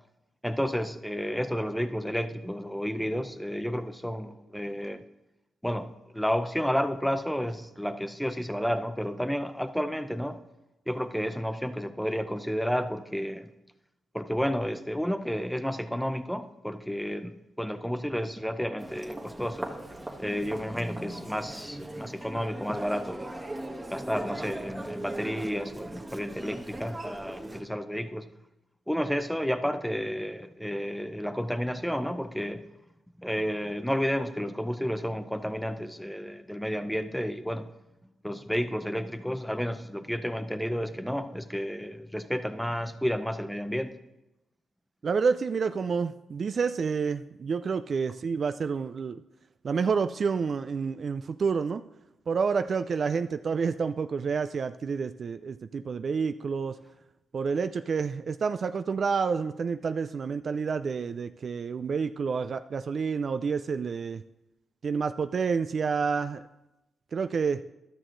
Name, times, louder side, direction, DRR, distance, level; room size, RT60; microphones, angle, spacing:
voice 1, 0.4-5.0 5.6-10.4 10.9-13.5 14.1-19.7 20.2-23.3 23.9-28.3 28.9-32.6 33.2-37.7 38.2-43.9, equal, ahead, 9 dB, 0.6 m, -31 dB
Human voice, 18.8-27.6, right 1 dB, 20° right, 1.4 m, -39 dB
voice 2, 45.0-49.2 49.6-51.8 52.3-56.8 57.3-64.2 64.8-66.4 67.1-67.6, right 5 dB, 55° right, 10 dB, 0.3 m, -29 dB
12.5 x 6.1 x 3.8 m, 0.96 s
cardioid pair, 65°, 0 cm